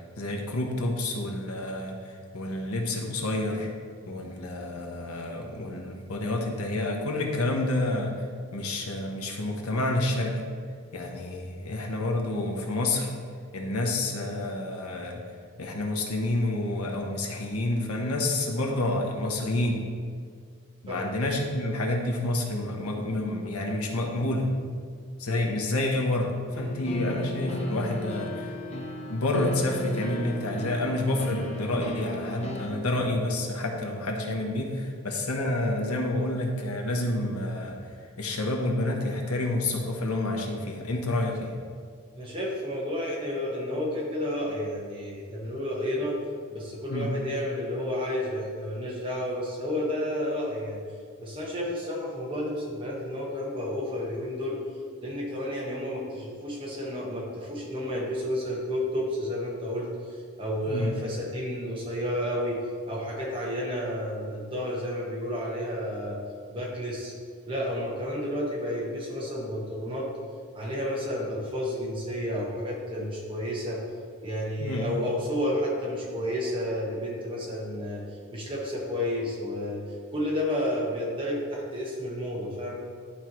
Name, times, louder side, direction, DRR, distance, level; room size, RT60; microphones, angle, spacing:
voice 1, 0.2-3.7 4.1-8.1 8.5-10.4 10.9-13.1 13.5-15.2 15.6-19.8 20.8-24.5 25.2-28.5 29.1-37.8 38.2-41.5 46.9-47.1 60.7-61.0 74.6-74.9, left 2 dB, 90° left, 1 dB, 1.0 m, -29 dB
sound 1, 26.5-32.7, equal, 30° left, 0.7 m, -36 dB
voice 2, 42.2-46.2 46.5-50.8 51.2-54.6 55.0-66.2 66.5-67.1 67.5-70.1 70.5-73.8 74.2-78.0 78.3-79.8 80.1-82.7, left 1 dB, 25° right, -4 dB, 1.3 m, -31 dB
11.5 x 4.5 x 3.1 m, 2.1 s
head